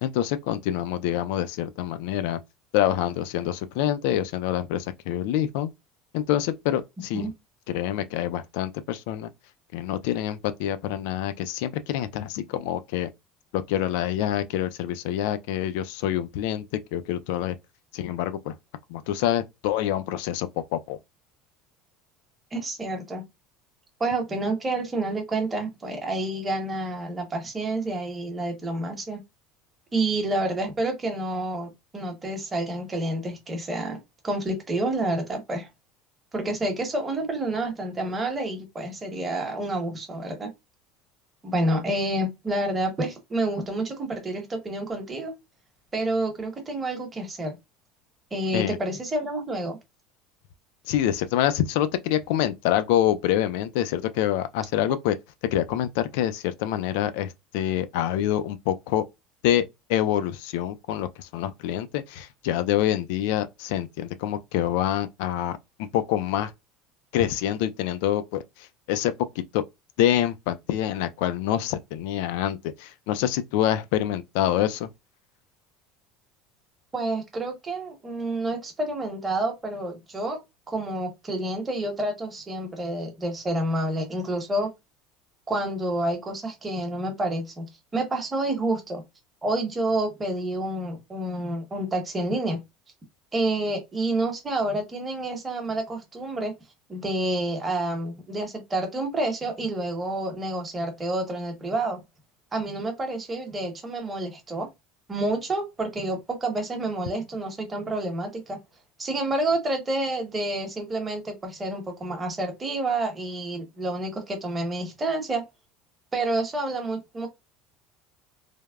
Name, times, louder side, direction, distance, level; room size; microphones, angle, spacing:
voice 1, 0.0-2.4 2.7-5.7 6.1-7.2 7.7-9.3 9.7-13.1 13.5-17.5 17.9-18.5 18.9-21.0 48.5-48.8 50.9-55.2 55.4-59.0 59.4-59.6 59.9-66.5 67.1-69.6 70.0-74.9, left 11 dB, 80° left, 0.3 m, -26 dB
voice 2, 22.5-23.2 24.0-29.2 29.9-34.0 34.2-35.7 36.3-40.5 41.4-45.3 45.9-47.5 48.3-49.8 76.9-80.4 80.7-84.7 85.5-87.7 87.9-89.0 89.4-92.6 93.3-96.5 96.9-102.0 102.5-104.7 105.1-108.6 109.0-115.4 116.1-117.3, right 2 dB, 20° right, 0.9 m, -28 dB
3.3 x 2.0 x 2.3 m
cardioid pair, 145°, 0 cm